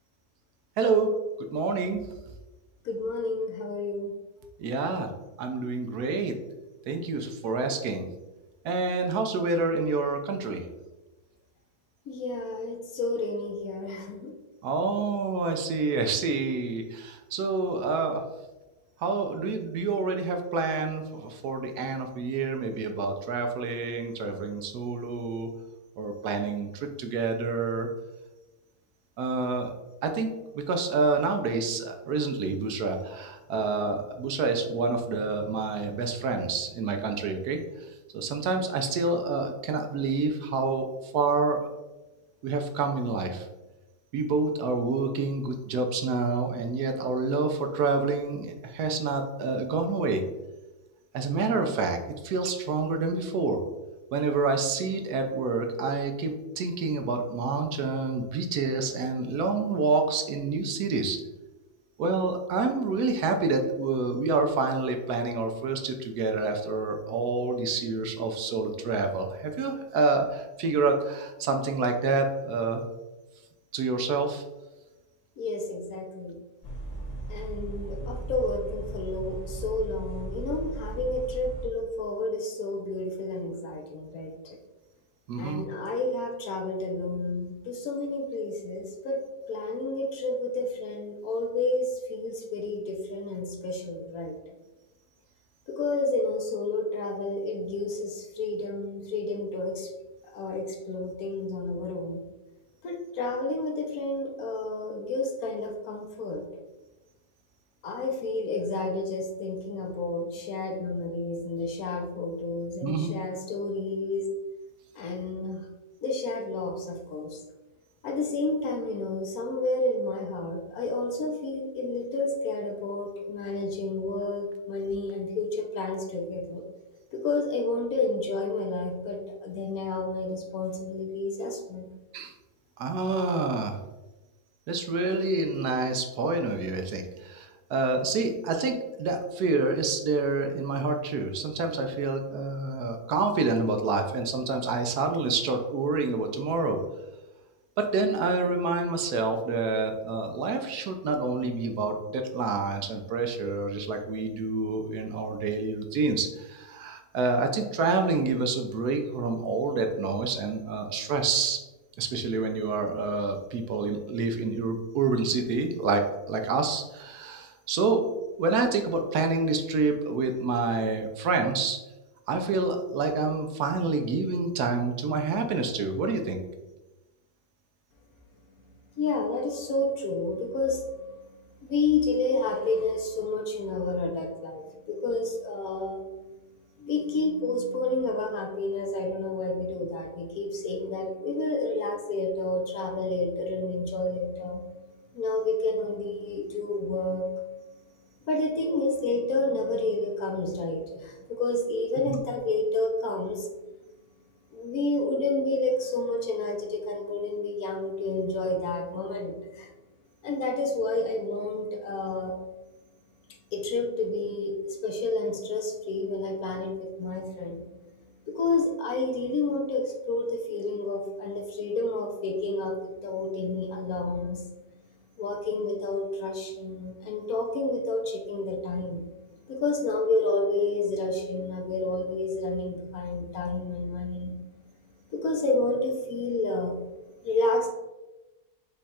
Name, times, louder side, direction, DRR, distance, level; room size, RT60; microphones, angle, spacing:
voice 1, 0.8-1.2 1.5-2.1 4.6-5.1 5.4-6.3 6.9-8.1 8.6-10.7 14.6-18.2 19.0-25.5 26.0-27.9 29.2-29.7 30.0-41.6 42.4-43.5 44.1-50.2 51.1-53.6 54.1-61.2 62.0-72.8 73.7-74.4 85.3-85.6 112.8-113.1 132.1-132.3 132.8-133.8 134.7-146.8 147.8-161.6 162.0-168.0 168.4-171.8 172.3-176.4 202.1-202.2, right 3 dB, 75° right, 5 dB, 1.1 m, -28 dB
voice 2, 2.8-4.1 12.1-14.4 75.4-76.4 77.3-84.6 85.4-94.5 95.7-99.9 100.2-102.2 102.8-106.4 107.8-114.3 115.0-115.6 116.0-117.4 118.0-126.7 127.1-131.9 179.0-180.8 181.6-186.0 186.8-194.6 195.1-197.3 198.2-203.5 204.5-209.7 210.2-212.4 213.5-217.6 218.3-224.4 225.2-229.1 229.5-234.3 235.1-236.8 237.2-237.7, left 2 dB, 70° left, 2 dB, 1.0 m, -30 dB
sound 1, 76.6-81.7, right 2 dB, 45° left, 0.5 m, -36 dB
5.3 x 2.4 x 4.1 m, 1.1 s
omnidirectional pair, 1.8 m